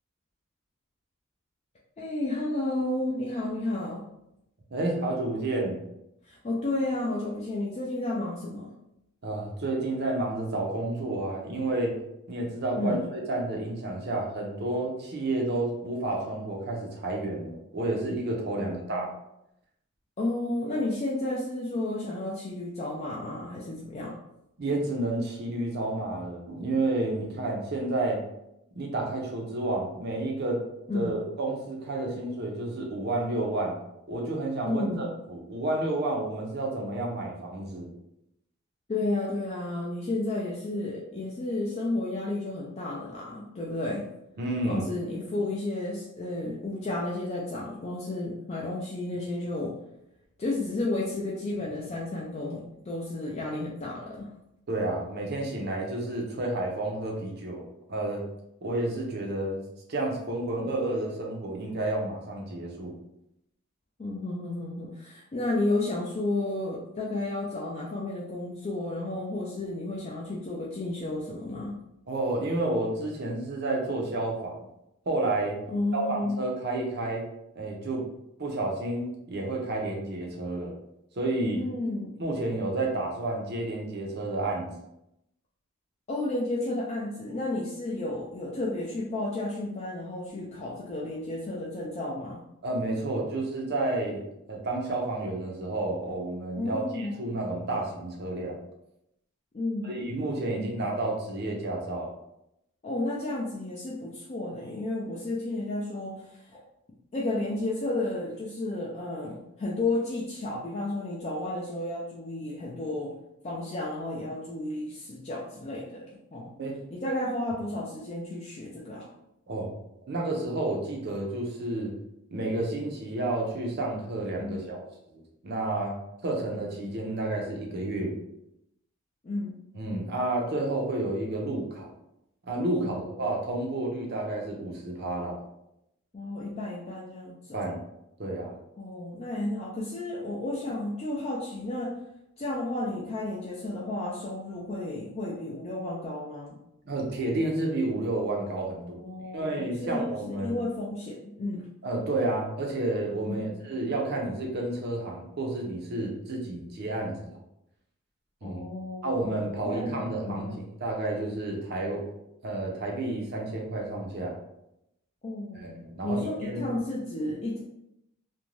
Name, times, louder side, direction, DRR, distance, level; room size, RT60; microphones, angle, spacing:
voice 1, 2.0-4.0 6.3-8.7 12.8-13.0 18.6-19.1 20.2-24.2 30.9-31.1 34.6-35.0 38.9-44.1 44.6-49.7 50.4-54.3 64.0-71.8 75.7-76.4 81.4-82.1 86.1-92.4 96.5-97.2 99.5-100.0 100.5-100.8 102.8-106.6 107.1-113.1 113.4-116.5 116.9-119.1 124.4-124.6 129.2-129.6 132.8-133.1 136.1-137.6 138.8-142.0 142.4-146.6 148.7-151.7 153.3-153.6 158.4-160.6 165.2-167.6, left 2 dB, 30° left, -4 dB, 0.3 m, -32 dB
voice 2, 4.7-5.8 9.2-12.0 12.3-19.1 24.6-28.2 28.7-30.6 30.9-33.8 34.1-37.9 44.4-44.9 54.7-58.2 58.6-59.6 59.9-63.0 72.1-74.7 75.1-75.6 75.9-77.3 77.6-78.0 78.4-80.7 81.2-81.6 82.2-84.7 92.6-98.6 99.8-102.1 116.6-116.8 119.5-119.7 120.1-121.9 122.3-124.8 125.1-128.1 129.8-131.9 132.4-135.4 137.5-137.8 138.2-138.5 146.8-149.0 149.3-150.6 151.8-157.4 158.4-158.6 159.0-160.5 160.8-162.0 162.4-164.4 165.6-166.8, right 2 dB, 45° right, 0 dB, 0.5 m, -30 dB
2.5 x 2.2 x 3.1 m, 0.83 s
head